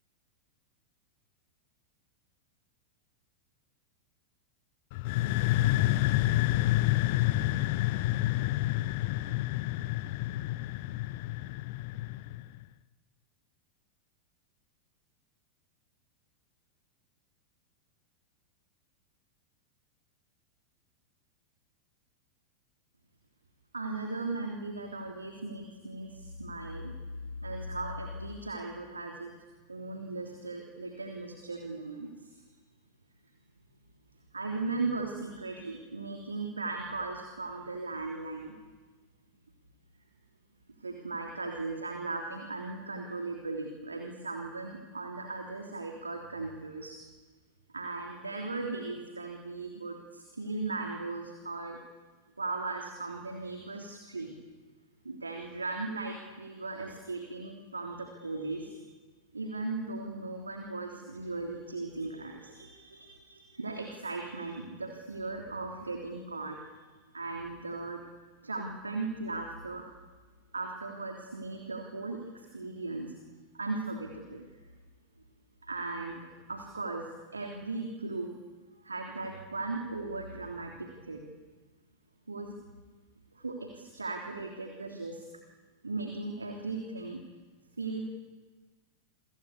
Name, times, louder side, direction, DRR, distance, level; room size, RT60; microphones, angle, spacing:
sound 1, 4.9-12.6, left 16 dB, 50° left, 0.9 m, -28 dB
voice 1, 23.7-26.9 27.4-29.3 29.7-32.4 34.3-38.6 40.8-47.0 47.7-51.8 52.4-54.3 55.0-58.8 59.3-66.6 67.1-68.0 68.4-69.9 70.5-73.1 73.5-74.4 75.6-76.2 76.5-78.3 78.8-81.2 82.3-82.5 83.3-85.2 85.8-87.2 87.8-88.0, right 3 dB, 80° right, 3 dB, 3.3 m, -37 dB
29.0 x 24.5 x 8.4 m, 1.4 s
figure-of-eight pair, 90°, 0 cm